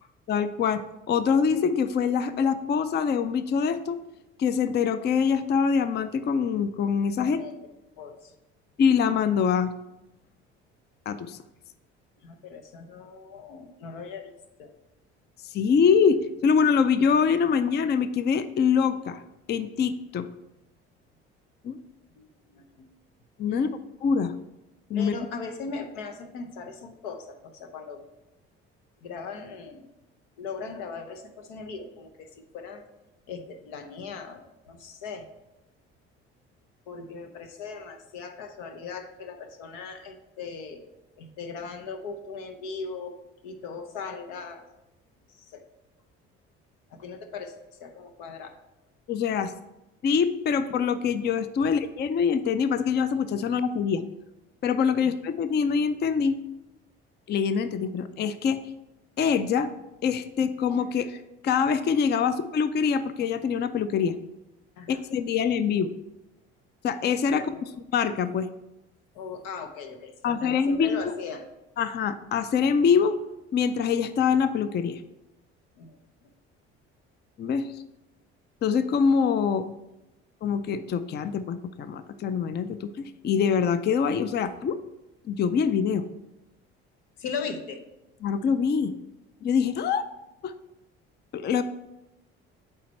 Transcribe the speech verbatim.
Tal cual. Otros dicen que fue la, la esposa de un bicho de estos que se enteró que ella estaba de amante con, con esa gente y la mandó a, a tú sabes. Ah, pero eso no, no lo había visto. Sí, pero bueno, lo vi yo hoy en la mañana, me quedé loca en TikTok. Una locura. Me- Pero a veces me, me hace pensar esas cosas, o sea, cuando graban, logran grabar esas cosas en vivo, como que si fueran este, planeado, no sé, porque me parece demasiada casualidad que la persona este, esté grabando justo un en vivo y todo salga. No sé. ¿A ti no te parece que sea como cuadrado? O sea, sí, pero por lo que yo estuve leyendo y entendí, pasa que yo a esa muchacha no la seguía, pero por lo que yo estuve entendiendo y entendí, leyendo y entendí, pero es que ella, este, como que cada vez que llegaba a su peluquería, porque ella tenía una peluquería, Ajá. encendía el en vivo. O sea, esa era como su marca, pues. O, ah, ok, ok, Hacer siempre, en siempre lo vivo, hacía. ajá, hacer en vivo mientras ella estaba en la peluquería. ¿Ves? Entonces, como, como que choqueante, pues, porque Amata, claro, imagínate tú. Y de verdad quedó ahí, o sea, yo vi el video, ¿Sí lo viste? claro que lo vi. Yo dije, ¡ah! Lo-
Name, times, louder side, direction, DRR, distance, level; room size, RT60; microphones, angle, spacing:
voice 1, 0.3-4.0 4.4-7.4 8.8-9.7 11.1-11.4 15.4-19.2 19.5-20.3 21.6-21.8 23.4-23.7 24.0-24.3 24.9-25.1 49.1-49.5 50.0-54.0 54.6-56.4 57.3-58.6 59.2-59.7 60.0-64.2 64.9-65.9 66.8-67.5 67.9-68.5 70.2-71.1 71.8-73.2 73.5-75.0 77.4-77.7 78.6-79.7 80.4-84.8 85.2-86.0 88.2-88.9 89.4-90.0 90.4-90.5 91.3-91.6, left 6 dB, 35° left, 12 dB, 0.4 m, -24 dB
voice 2, 7.2-7.7 8.0-8.3 12.2-14.3 14.6-14.7 22.2-22.9 23.5-23.7 24.9-28.0 29.0-29.9 30.4-32.8 33.3-35.3 36.9-40.8 41.2-43.2 43.4-44.7 45.3-45.7 46.9-48.6 51.6-51.7 55.0-55.1 64.8-65.0 67.3-67.7 69.1-71.5 75.8-76.3 87.2-87.8, left 5 dB, 80° left, 6 dB, 0.8 m, -39 dB
8.4 x 3.2 x 4.4 m, 0.96 s
hypercardioid pair, 60°, 30 cm